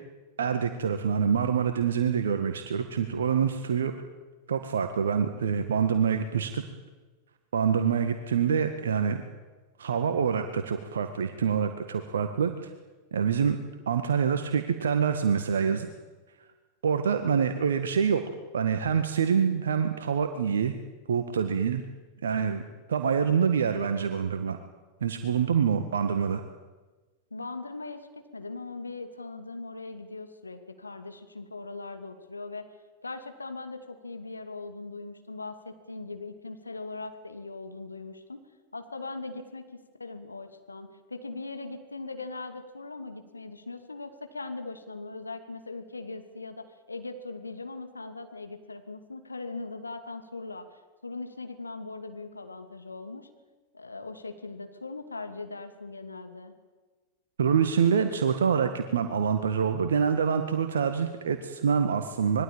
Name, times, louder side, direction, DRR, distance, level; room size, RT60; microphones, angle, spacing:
voice 1, 0.4-3.9 4.5-6.6 7.5-9.2 9.8-12.5 13.1-13.6 13.9-15.9 16.8-18.2 18.5-20.7 21.1-21.8 22.2-22.6 22.9-24.6 25.0-26.4 57.4-62.4, right 7 dB, 65° right, 8 dB, 1.8 m, -26 dB
voice 2, 27.3-32.7 33.0-38.4 38.7-53.3 53.7-56.5, left 3 dB, 80° left, 8 dB, 2.6 m, -40 dB
25.5 x 22.0 x 8.9 m, 1.3 s
figure-of-eight pair, 90°, 0 cm